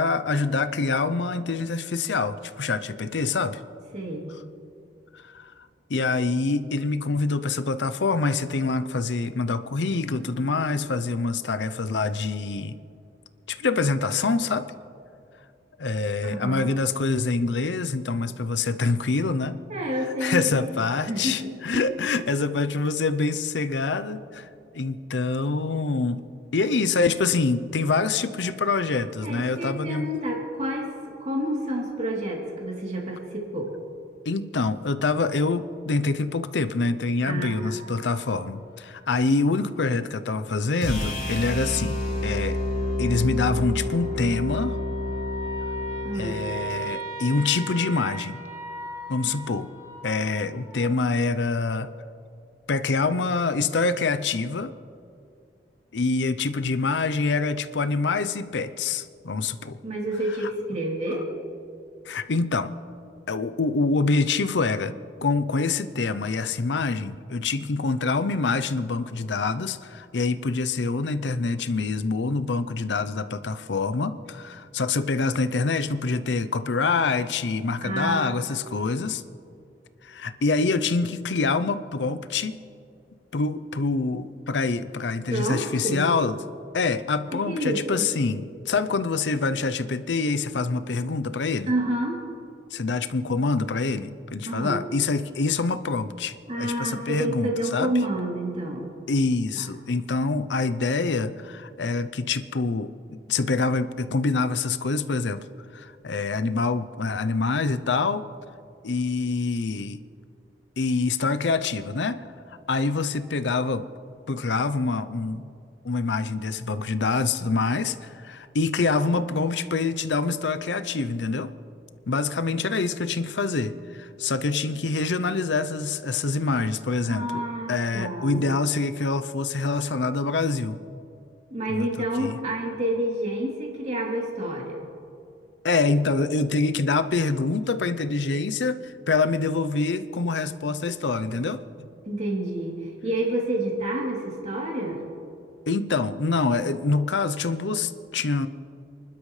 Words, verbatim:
ajudar a criar uma inteligência artificial, tipo o ChatGPT, sabe? Sei. E aí ele me convidou para essa plataforma, aí você tem lá que fazer, mandar o currículo e tudo mais, fazer umas tarefas lá de tipo de apresentação, sabe? É, a maioria Aham. das coisas é em inglês, então, mas para você é tranquilo, né? É, eu sei Essa inglês. parte, essa parte você é bem sossegada. Então, e é isso. Aí, tipo assim, tem vários tipos de projetos, É, né? isso Eu que eu ia tava em perguntar. Quais, como são os projetos que você já participou? Então, eu tava, eu entrei tem pouco tempo, né? Entrei em abril nessa Ah, plataforma. Aí o único projeto que eu tava fazendo, ele era assim, é, eles me davam tipo um tema, hum, é, e um tipo de imagem. Vamos supor, é, o tema era para criar uma história criativa e o tipo de imagem era tipo animais e pets, vamos supor. mas você tinha que escrever? Então, o, o- o objetivo era, com, com esse tema e essa imagem, eu tinha que encontrar uma imagem no banco de dados, e aí podia ser ou na internet mesmo, ou no banco de dados da plataforma. Só que se eu pegasse na internet, não podia ter copyright, marca d'água, Ah, essas coisas. E aí eu tinha que criar uma prompt pro, pro, para inteligência prompt? artificial. É, a O que que é prompt é tipo isso? assim, sabe quando você vai no chat G P T e aí você faz uma pergunta para ele? Aham, Você dá tipo um comando pra ele, pra ele te falar. aham. Isso é, isso é uma prompt. É tipo essa Ah, você tem que pergunta, fazer um sabe? comando, então. Isso. Então a ideia é que tipo, você pegava e combinava essas coisas, por exemplo, é, animal, é, animais e tal, e, e história criativa, né? Aí você pegava, procurava uma, um- uma imagem desse banco de dados e tudo mais, e criava uma prompt para ele te dar uma história criativa, entendeu? Basicamente era isso que eu tinha que fazer. Só que eu tinha que regionalizar essas, essas imagens, por exemplo. Ah, tá. É, o ideal seria que ela fosse relacionada ao Brasil, Mas como eu tô então aqui. a inteligência criava a história. É, então eu teria que dar a pergunta para a inteligência para ela me devolver como resposta a história, entendeu? Entendi. E aí você editava essa história? Então, não, é- no caso tinham duas, tinha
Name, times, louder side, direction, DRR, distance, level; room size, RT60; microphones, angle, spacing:
voice 1, 0.0-3.6 5.2-5.5 5.9-12.8 13.5-14.7 15.8-19.6 20.2-24.5 24.7-26.2 26.5-30.1 34.3-42.6 43.0-44.8 46.1-48.4 49.1-49.7 50.0-51.9 52.7-54.7 55.9-59.8 62.1-62.7 63.3-64.9 65.2-79.2 80.0-82.6 83.3-86.4 86.7-91.7 92.7-96.3 96.6-97.9 99.1-105.4 105.7-108.2 108.8-110.0 110.8-112.2 112.7-113.8 114.3-115.5 115.8-121.5 122.1-130.8 131.7-131.9 132.2-132.3 135.6-141.9 145.7-148.5, left 4 dB, 85° left, 13 dB, 0.6 m, -25 dB
voice 2, 3.9-4.4 16.2-16.7 19.7-20.7 21.0-21.8 29.2-33.7 37.2-37.7 46.0-46.4 59.8-61.3 77.8-78.2 85.3-86.1 87.5-88.0 91.7-92.2 94.5-94.8 96.5-98.9 99.6-99.7 127.1-128.4 131.5-134.9 142.0-145.1, right 1 dB, 40° right, -2 dB, 3.0 m, -29 dB
sound 1, 37.2-38.7 39.0-39.2 39.5-39.8 43.1-51.0, right 2 dB, 20° right, 3.0 m, -38 dB
sound 2, 40.8-47.0, left 1 dB, 50° left, 3.5 m, -29 dB
29.0 x 12.0 x 3.3 m, 2.5 s
head